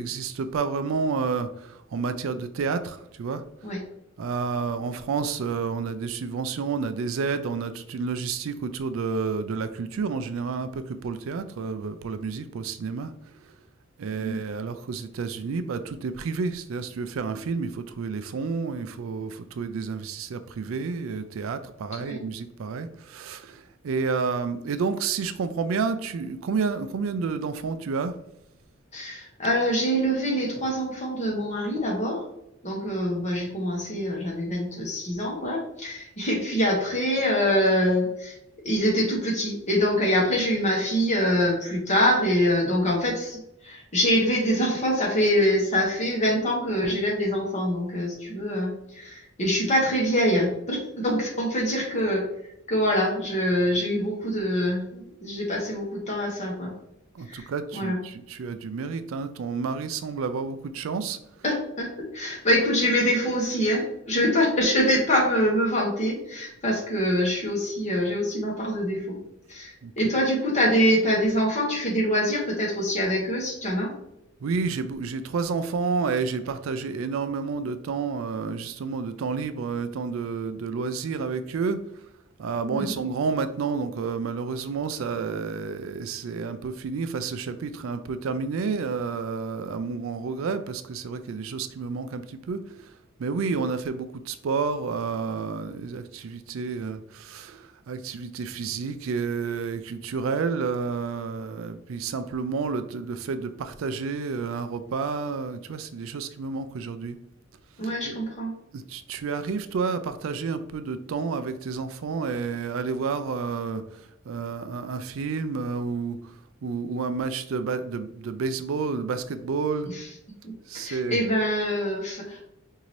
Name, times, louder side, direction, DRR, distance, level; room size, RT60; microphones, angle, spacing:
voice 1, 0.0-3.4 4.2-13.1 14.0-28.2 57.1-61.2 69.8-69.9 74.4-81.8 82.4-92.9 93.2-107.2 107.8-108.2 108.7-116.3 116.6-119.9 120.7-121.2, right 5 dB, 75° right, 10 dB, 0.4 m, -30 dB
voice 2, 28.9-32.2 32.6-38.4 38.6-52.2 52.7-56.7 57.3-57.4 57.7-58.0 61.4-69.2 69.5-73.9 82.7-82.9 107.8-108.5 119.9-120.0 120.4-122.4, equal, 35° left, -2 dB, 1.3 m, -25 dB
5.0 x 2.7 x 3.0 m, 0.82 s
head